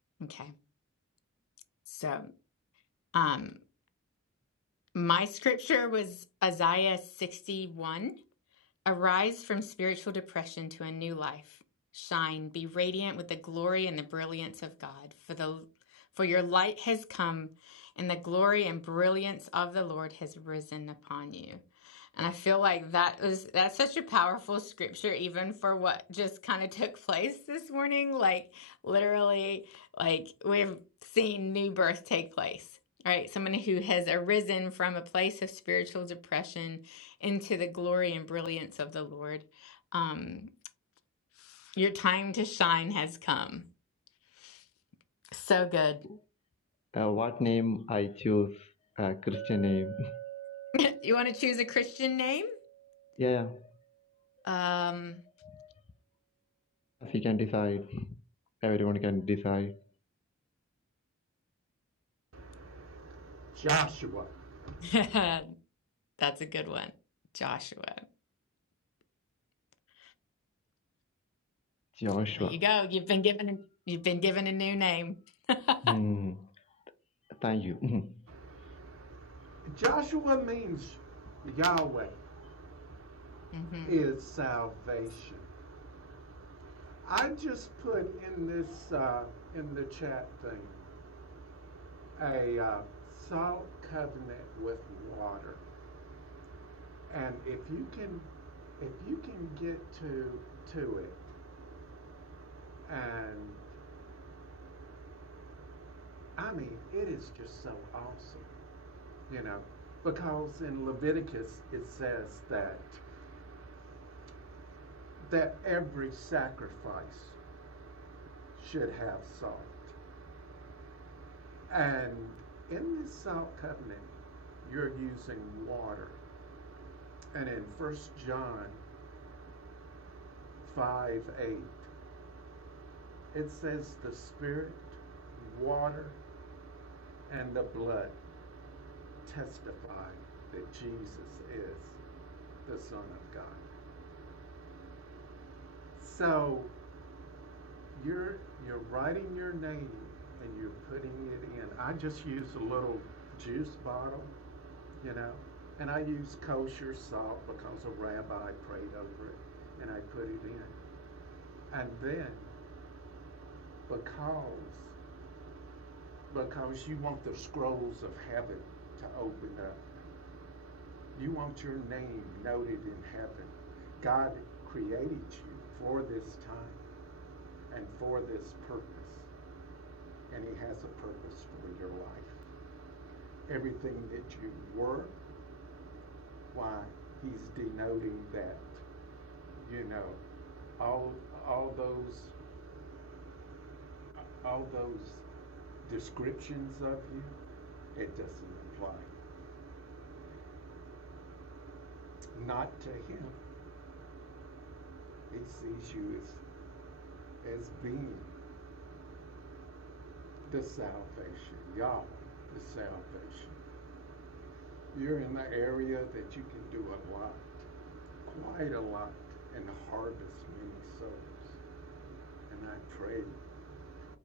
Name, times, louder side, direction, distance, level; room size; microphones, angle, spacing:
voice 1, 0.2-0.5 1.9-2.3 3.1-3.6 4.9-8.2 8.9-11.4 11.9-15.6 16.2-21.6 21.8-30.8 31.1-32.6 33.0-40.5 41.7-43.7 44.4-44.6 45.3-46.0 50.7-52.6 54.4-55.2 64.8-65.5 66.2-66.9 67.3-67.9 72.4-73.6 73.9-75.2 75.5-76.0 83.5-83.9, left 6 dB, 90° left, 0.5 m, -31 dB
voice 2, 46.9-48.7 49.0-50.1 53.2-53.7 55.4-55.7 57.0-58.2 58.6-59.8 72.0-72.6 75.8-76.3 77.4-78.2, left 3 dB, 30° left, 0.3 m, -31 dB
Chink clink, 49.3-53.5, right 13 dB, 30° right, 2.4 m, -44 dB
voice 3, 62.3-65.3 78.3-224.2, right 3 dB, 80° right, 0.9 m, -39 dB
4.9 x 2.3 x 4.1 m
head